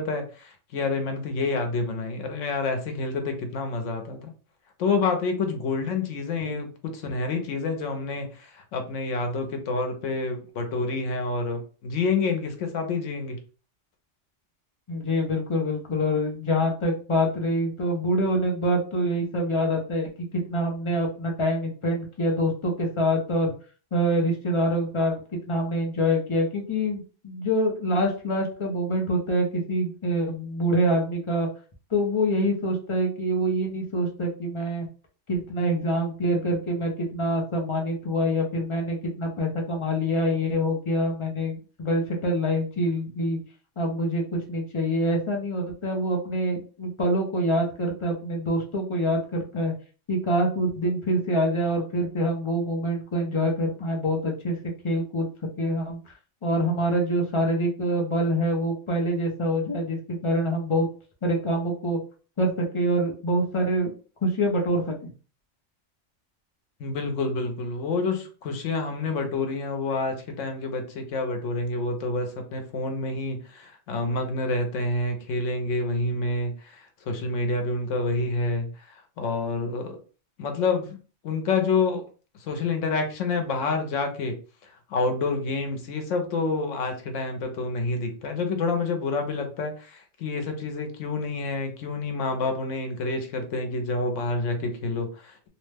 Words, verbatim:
है कि अरे मैंने तो ये यादें बनाई, अरे यार ऐसे खेलते थे कितना मजा आता था। तो वो बात है, कुछ गोल्डन चीजें, ये कुछ सुनहरी चीजें जो हमने अपने यादों के तौर पे बटोरी हैं, और जिएंगे इनके इसके साथ ही जिएंगे। जी बिल्कुल बिल्कुल। और जहाँ तक बात रही, तो बूढ़े होने के बाद तो यही सब याद आता है कि कितना हमने अपना टाइम स्पेंड किया दोस्तों के साथ और अ, रिश्तेदारों के साथ, कितना हमने एंजॉय किया। क्योंकि जो लास्ट लास्ट का मोमेंट होता है किसी अ, बूढ़े आदमी का, तो वो यही सोचता है कि वो ये नहीं सोचता कि मैं कितना एग्जाम क्लियर करके मैं कितना सम्मानित हुआ, या फिर मैंने कितना पैसा कमा लिया, ये हो गया, मैंने वेल सेटल लाइफ जी ली, अब मुझे कुछ नहीं चाहिए। ऐसा नहीं होता है। वो अपने पलों को याद करता है, अपने दोस्तों को याद करता है कि काश उस दिन फिर से आ जाए और फिर से हम वो मोमेंट को एंजॉय कर पाए, बहुत अच्छे से खेल कूद सके हम, और हमारा जो शारीरिक बल है वो पहले जैसा हो जाए, जिसके कारण हम बहुत सारे कामों को कर सके और बहुत सारे खुशियां बटोर सके। बिल्कुल बिल्कुल, वो जो खुशियां हमने बटोरी हैं वो आज के टाइम के बच्चे क्या बटोरेंगे। वो तो बस अपने फोन में ही अ, मग्न रहते हैं, खेलेंगे वहीं में, सोशल मीडिया भी उनका वही है। और अ, मतलब उनका जो सोशल इंटरेक्शन है बाहर जाके, आउटडोर गेम्स, ये सब तो आज के टाइम पे तो नहीं दिखता है, जो कि थोड़ा मुझे बुरा भी लगता है कि ये सब चीज़ें क्यों नहीं है, क्यों नहीं माँ बाप उन्हें इनकरेज करते हैं कि जाओ बाहर जाके खेलो।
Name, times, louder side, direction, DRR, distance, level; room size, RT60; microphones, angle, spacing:
voice 1, 0.0-4.3 4.8-13.4 66.8-80.0 80.4-81.0 81.2-82.0 82.4-84.4 84.9-95.5, left 3 dB, 80° left, 5 dB, 1.0 m, -28 dB
voice 2, 14.9-23.5 23.9-25.2 25.5-31.5 31.9-34.9 35.3-43.4 43.8-49.7 50.1-54.6 54.8-55.3 55.6-56.0 56.4-60.9 61.2-62.0 62.4-63.9 64.2-65.1, equal, 35° left, 0 dB, 0.5 m, -25 dB
2.8 x 2.1 x 3.3 m, 0.37 s
omnidirectional pair, 1.3 m